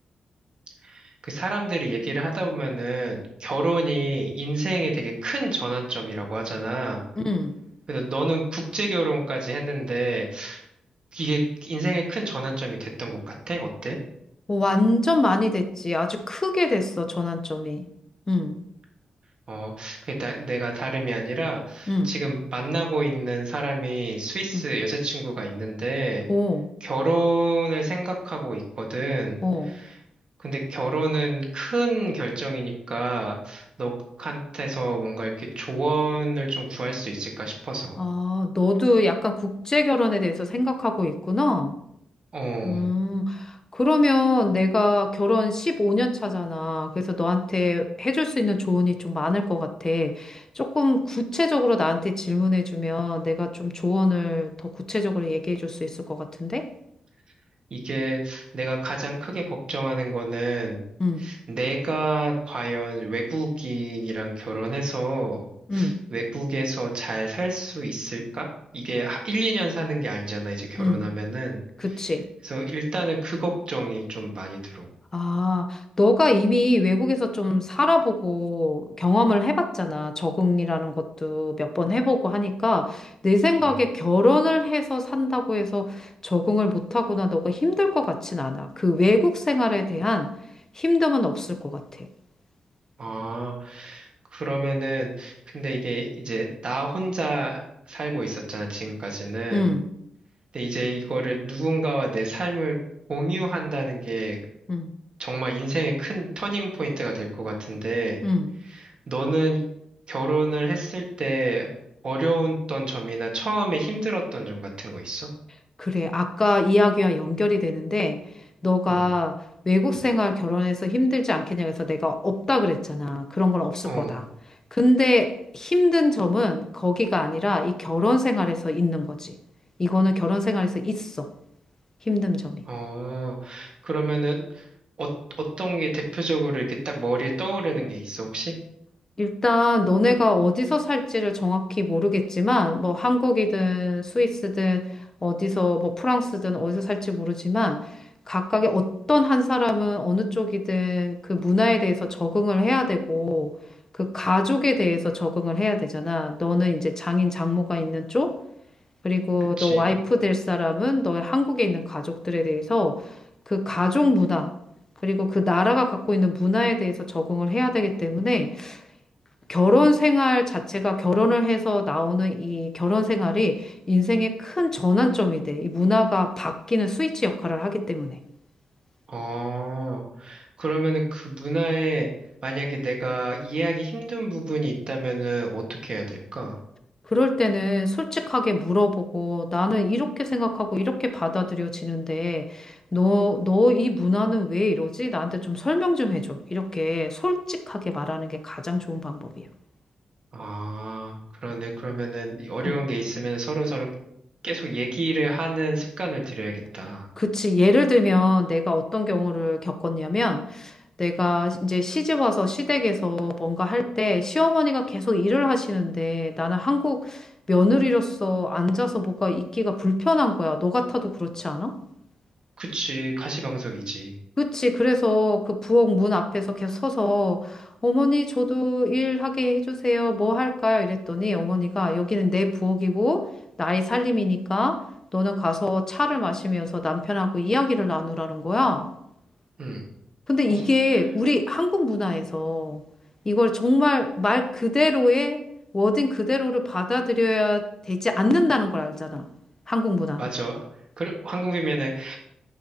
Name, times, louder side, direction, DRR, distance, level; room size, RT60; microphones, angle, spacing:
voice 1, 0.8-7.0 7.9-10.7 11.1-14.0 19.5-26.3 26.8-30.0 30.4-33.9 34.2-38.0 42.3-42.9 57.7-60.8 61.2-68.5 68.7-71.6 72.4-74.9 93.0-97.6 97.9-99.7 100.5-102.8 103.1-104.4 105.2-108.2 108.8-109.6 110.1-111.7 112.0-115.3 118.9-119.0 123.8-124.2 132.7-134.7 135.0-135.1 135.4-138.5 159.6-159.9 179.1-182.1 182.4-186.6 200.3-203.9 204.4-207.1 222.6-224.1 239.6-239.8 240.5-240.6 250.2-250.6 251.0-252.2, right 2 dB, 45° right, 1 dB, 1.6 m, -28 dB
voice 2, 7.2-7.6 14.5-17.9 18.3-18.6 21.9-22.1 24.5-24.6 26.3-26.7 29.4-29.8 38.0-41.7 42.6-56.7 61.0-61.3 65.7-66.0 70.8-71.1 71.8-72.2 75.1-90.3 90.8-92.1 99.5-99.9 104.7-104.9 108.2-108.5 115.8-118.2 118.6-119.4 119.7-124.2 124.7-129.3 129.8-131.3 132.1-132.6 139.2-144.9 145.2-147.8 148.3-153.5 153.9-158.3 159.0-163.1 163.5-164.5 165.0-168.8 169.5-178.2 187.1-199.3 202.6-202.8 207.2-210.7 211.0-221.7 224.4-233.3 233.6-234.8 235.1-238.9 240.3-242.8 243.2-245.4 245.7-249.2 249.7-250.3, left 2 dB, 20° left, 6 dB, 0.7 m, -23 dB
9.9 x 5.4 x 2.9 m, 0.76 s
wide cardioid pair, 135°, 2 cm